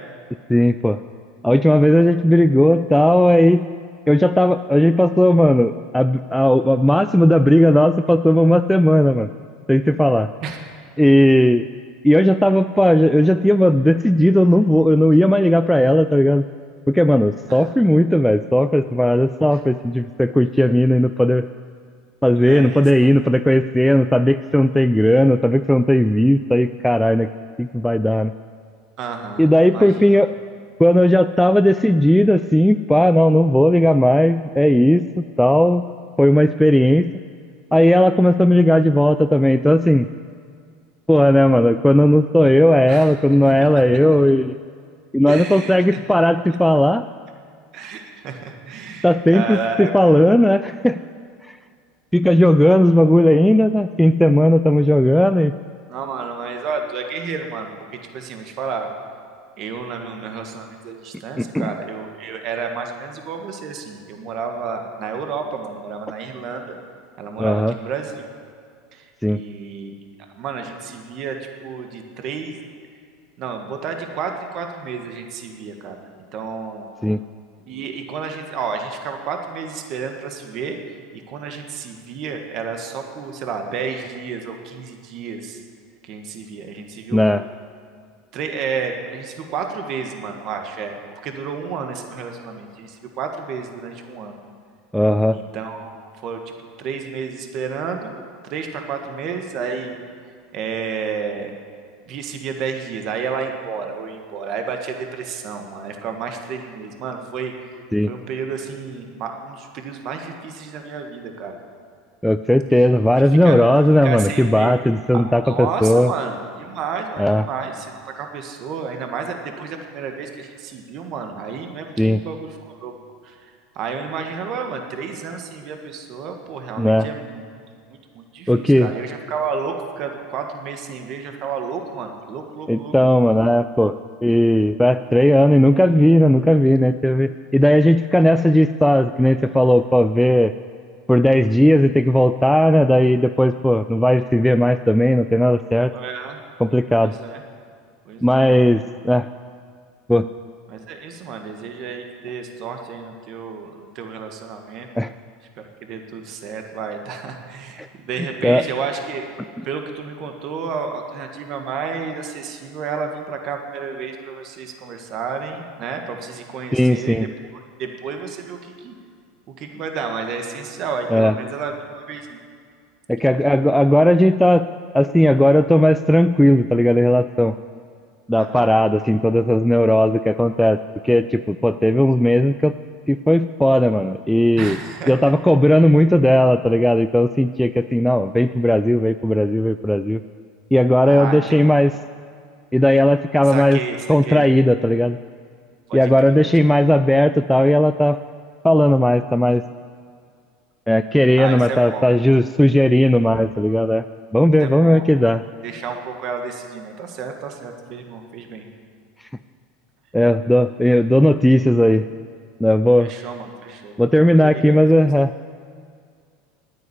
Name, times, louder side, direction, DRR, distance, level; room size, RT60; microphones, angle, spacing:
voice 1, 0.5-1.0 1.4-3.7 4.1-9.3 9.7-10.3 11.0-11.7 12.0-16.4 16.9-21.5 22.2-27.3 27.6-28.3 29.4-30.3 30.8-35.8 36.2-37.1 37.7-40.1 41.1-44.5 45.1-47.0 49.0-51.0 51.5-51.6 52.1-55.5 61.4-61.7 67.4-67.7 69.2-69.4 77.0-77.2 87.1-87.4 94.9-95.4 107.9-108.1 112.2-116.1 117.2-117.4 122.0-122.2 126.8-127.1 128.5-128.9 132.7-134.0 134.2-140.5 141.1-145.9 146.6-147.1 148.2-149.3 150.1-150.3 155.0-155.1 158.4-158.6 166.7-167.3 171.1-171.3 173.1-177.6 178.3-180.8 181.0-182.8 183.1-184.8 185.1-190.2 190.7-191.9 192.7-193.8 194.1-195.2 195.9-198.2 198.6-199.6 200.9-204.0 204.3-205.4 210.1-212.0 212.6-213.1 214.0-215.5, left 1 dB, ahead, 9 dB, 0.3 m, -16 dB
voice 2, 22.3-23.1 29.0-29.4 29.7-30.0 42.9-43.1 43.4-43.7 45.3-46.0 47.7-50.2 55.9-57.7 58.1-58.9 59.6-66.8 67.2-68.3 68.9-69.9 70.4-72.6 73.4-76.9 77.6-80.8 81.1-85.6 86.0-87.2 88.3-94.4 95.3-96.4 96.8-98.2 98.4-99.9 100.5-101.5 102.1-107.5 108.1-111.5 112.7-112.8 113.4-113.6 114.0-114.7 115.1-122.9 123.2-123.4 123.7-127.4 127.9-132.9 145.9-146.4 147.0-147.4 148.0-148.8 150.7-154.9 155.6-159.3 159.6-167.3 167.8-168.9 169.5-172.4 178.4-178.7 184.6-185.3 191.1-191.7 193.5-194.0 194.2-194.5 195.9-196.5 201.4-202.0 204.6-205.1 205.6-208.6 213.0-213.9 214.3-214.8, right 5 dB, 50° right, 4 dB, 1.5 m, -31 dB
10.0 x 9.3 x 9.8 m, 2.2 s
supercardioid pair, 120°, 0 cm